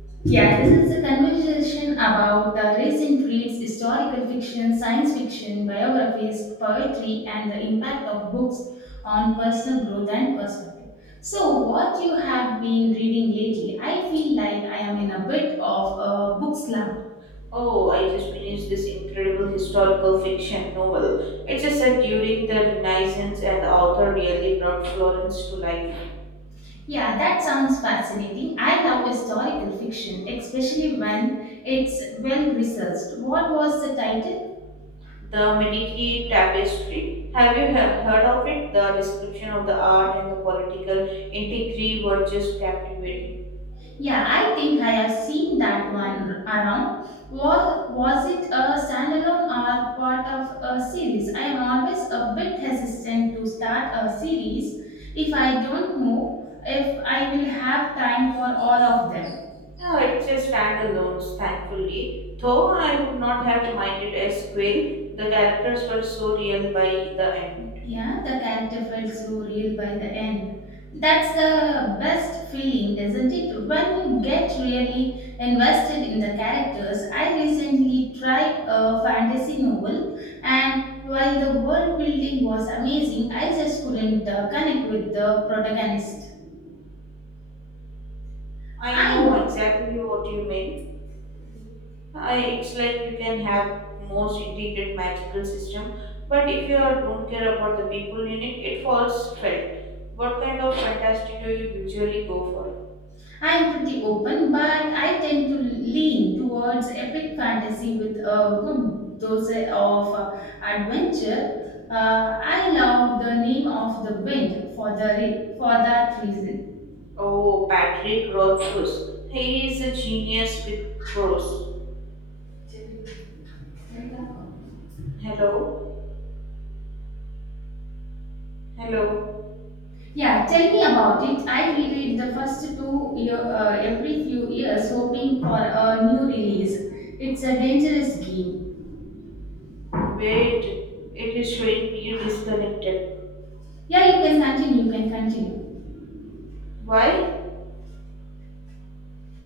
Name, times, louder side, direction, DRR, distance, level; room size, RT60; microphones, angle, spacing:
voice 1, 0.2-8.5 9.0-10.7 11.2-16.9 26.6-34.4 43.1-43.3 43.8-46.9 47.3-54.7 55.0-56.2 56.6-59.3 59.8-59.9 67.8-70.5 70.9-80.8 81.0-86.1 88.9-89.4 103.4-111.4 111.9-115.3 115.6-116.6 121.0-121.2 122.7-123.2 123.9-124.5 130.1-138.5 139.9-140.5 142.1-142.3 143.9-145.5, equal, 30° left, -9 dB, 0.9 m, -22 dB
voice 2, 17.5-18.8 19.1-20.1 20.4-21.1 21.5-26.0 35.3-37.0 37.3-38.9 39.4-41.0 41.3-42.7 43.0-43.1 59.8-62.0 62.4-64.3 64.5-64.8 65.2-67.4 88.8-90.7 92.1-92.9 93.2-93.6 94.1-94.3 94.6-95.4 95.7-95.9 96.3-99.1 99.4-99.6 100.2-101.1 101.4-102.6 117.2-118.9 119.3-120.5 121.1-121.4 125.2-125.6 128.8-129.1 140.1-140.5 141.2-142.9 146.9-147.2, equal, 30° right, -5 dB, 0.8 m, -22 dB
3.2 x 2.8 x 3.5 m, 1.2 s
head